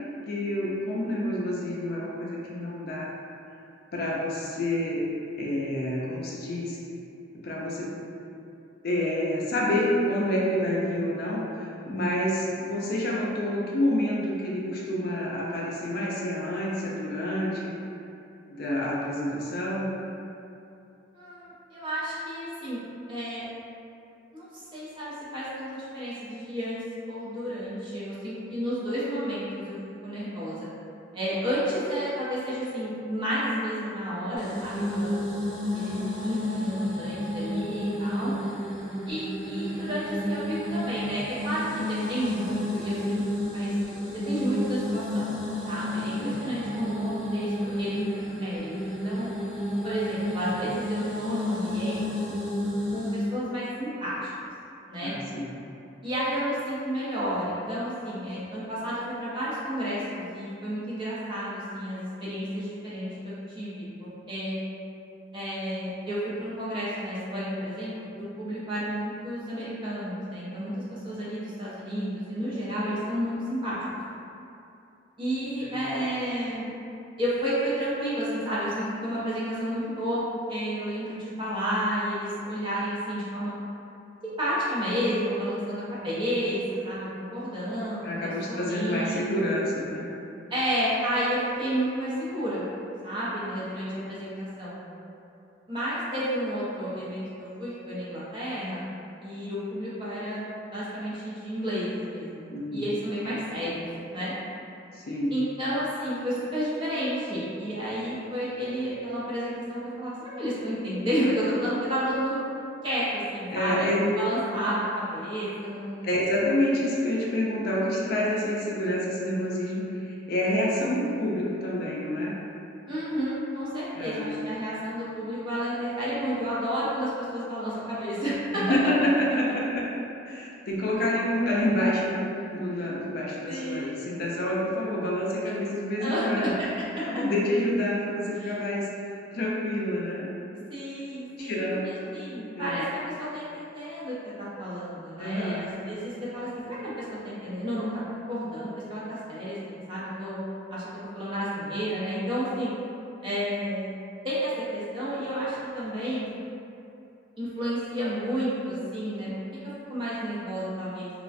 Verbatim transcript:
que como o nervosismo é uma coisa que não dá pra você, eh, como se diz? Pra você, eh, saber quando é aquilo ali ou não, mas você já notou que momento que ele costuma aparecer mais? Se é antes, se é durante da apresentação? Hum, eu acho que assim, eh, não sei, sabe, se faz tanta diferença de antes ou durante. Eu sinto que nos dois momentos eu fico nervosa. Eh, antes, eh, talvez seja, assim, mais mesmo na hora, sabe, do aqueles quinze minutos antes ali e tal. E e durante, assim, eu fico também, né. É claro que depende muito e eu sinto que faz depende muito da situação, sabe. É impressionante como o texto ele interfere. Então, por exemplo, às vezes eu tô num ambiente com pessoas mais simpáticas, né. Ah, sim. E aí eu me sinto melhor. Então, assim, eh, ano passado eu fui pra vários congressos e foi muito engraçado, assim, as experiências diferentes que eu tive, porque, eh, eu fui pra um congresso na Espanha, por exemplo, que o público eram muitos americanos, né, então muitas pessoas ali dos Estados Unidos e no geral eles são muito simpáticos. E, eh, eu foi foi tranquilo, assim, sabe, eu sinto que foi uma apresentação muito boa, porque eu lembro de falar e eles olharem, assim, de forma simpática mesmo, balançando a cabeça, sabe, concordando Acaba te trazendo mais posicionamento. segurança, né. É, aí eu fiquei muito mais segura, sabe, né, durante a apresentação. Mas teve um outro evento que eu fui, que foi na Inglaterra, e o público era basicamente de ingleses mesmo, e eles Hum. são bem mais sérios, né. Sim. Então, assim, foi super diferente. E aí foi aquele aquela apresentação que eu falava: "Será que eles estão entendendo o que eu tô falando?" Porque estava todo mundo quieto, assim, sabe, É, não é balançava a cabeça, não É exatamente isso que eu ia te perguntar, o que te traz essa insegurança, esse nervosismo, é a reação do público também, não é? Uhum, com certeza, eu Ah. acho que a reação do público ela interfere muito, eu adoro quando as pessoas balançam a cabeça. Tem que colocar ali no ali embaixo, né, no na embaixo da sua Sim. apresentação: "Olha, por favor, balance a cabeça de vez em quando, pra poder te ajudar, pra você ficar mais tranquila", né. Sim, sim, Tirando porque, assim, é. parece que a pessoa tá entendendo o que você tá falando, né. Aham. Às vezes você fala assim: "Será que a pessoa tá entendendo ou não tá concordando? Vê se ela tá séria, assim, sabe, eu tô acha que eu tô falando asneira", né. Então, assim, eh, tem essa questão e eu acho que também influencia muito, assim, né, por que que eu fico mais nervosa talvez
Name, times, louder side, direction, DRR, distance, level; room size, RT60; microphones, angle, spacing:
voice 1, 0.3-3.1 3.9-5.0 5.4-6.8 7.4-7.9 8.8-17.7 18.5-20.0 46.1-46.3 55.0-55.5 75.6-75.7 76.0-76.1 88.0-90.1 102.5-102.9 104.9-105.3 113.5-114.0 116.0-122.4 123.9-124.3 128.5-129.8 130.3-132.2 132.5-136.5 137.1-138.9 139.3-140.3 141.4-141.9 142.6-142.9 145.2-145.7, left 1 dB, 55° left, -4 dB, 0.4 m, -28 dB
voice 2, 21.1-22.8 23.1-23.4 24.3-26.8 27.1-29.8 30.0-30.7 31.1-35.3 35.7-36.0 36.2-38.3 39.1-43.2 43.5-43.7 44.1-45.3 45.7-49.3 49.8-52.3 52.9-54.3 54.9-55.2 56.0-63.9 64.3-64.6 65.3-73.8 75.2-76.7 77.2-80.2 80.5-83.5 84.2-89.5 90.5-92.7 93.0-94.8 95.7-97.3 97.6-98.8 99.2-100.4 100.7-104.3 105.3-112.4 112.8-116.5 122.9-128.8 133.5-133.9 136.0-136.3 136.6-136.7 136.9-137.0 138.4-138.5 140.7-150.4 150.7-150.9 151.1-152.7 153.2-153.9 154.2-156.3 157.4-159.3 159.9-161.1, equal, 30° right, -9 dB, 0.5 m, -31 dB
sound 1, 34.4-53.3, left 1 dB, 5° right, 0.9 m, -31 dB
2.3 x 2.1 x 2.5 m, 2.6 s
head